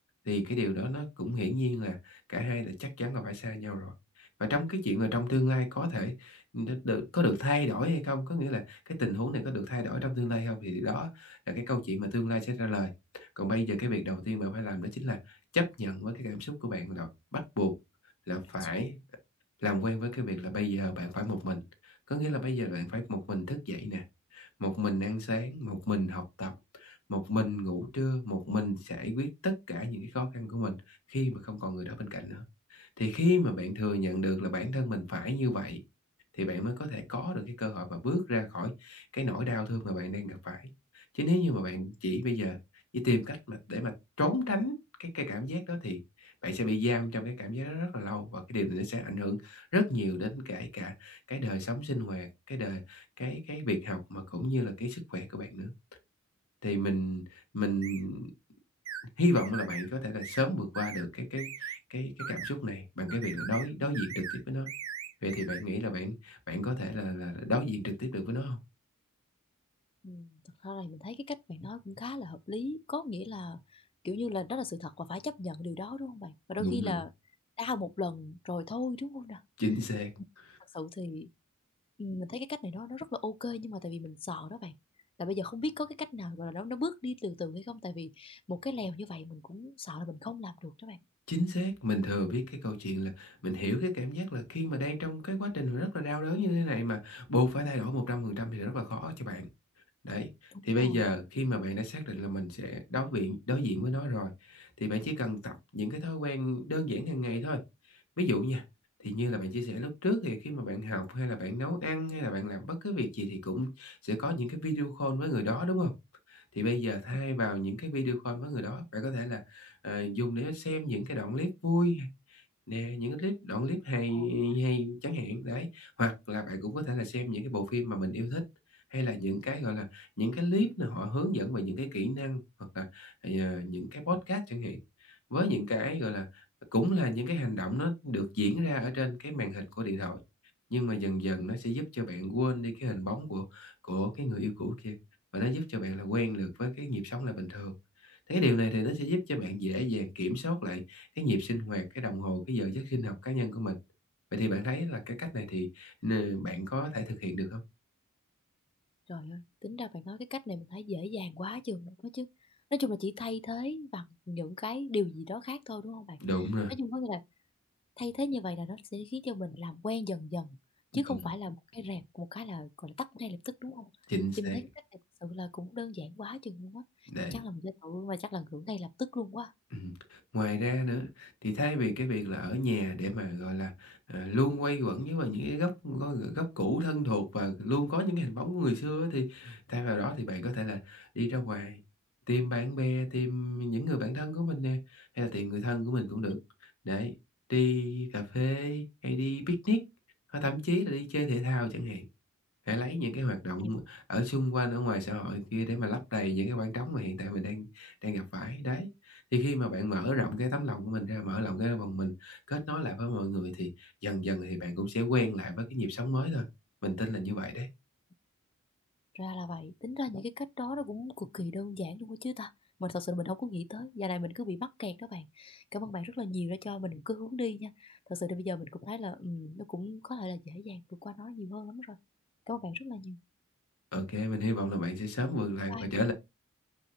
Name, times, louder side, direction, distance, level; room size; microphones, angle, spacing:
voice 1, 0.2-3.9 4.2-17.8 18.3-19.0 19.6-24.0 24.3-32.4 32.7-35.8 36.3-40.7 40.9-42.6 42.9-55.7 56.6-58.3 59.2-64.7 65.2-68.6 76.6-77.0 79.6-80.1 91.3-99.5 100.0-107.6 108.2-108.6 109.0-115.9 116.3-122.4 122.7-128.4 128.9-132.4 132.7-134.8 135.3-136.3 136.7-140.2 140.7-145.0 145.3-147.7 148.0-153.8 154.3-157.6 166.2-166.7 171.1-171.2 174.1-174.6 177.1-177.4 179.7-191.8 192.3-196.3 196.8-197.1 197.5-199.9 200.3-202.0 202.7-216.5 216.8-217.7 233.9-236.1, left 1 dB, 80° left, 1.6 m, -32 dB
sound 1, 57.8-58.0 58.9-59.0 59.4-59.9 60.2-60.5 60.7-61.1 61.4-61.8 62.2-62.5 63.1-63.7 63.9-64.4 64.7-65.6, right 8 dB, 75° right, 1.0 m, -40 dB
voice 2, 70.0-77.1 77.6-79.4 80.7-81.3 82.0-84.7 85.2-91.0 100.5-101.0 124.1-124.6 159.1-162.3 162.7-166.2 166.7-167.2 168.0-170.6 170.9-173.9 174.4-174.6 175.2-176.8 177.3-179.5 196.3-196.4 203.6-203.7 219.1-222.5 222.8-232.0 232.5-233.2 235.7-235.9, left 3 dB, 25° left, 0.4 m, -37 dB
6.4 x 5.2 x 2.9 m
head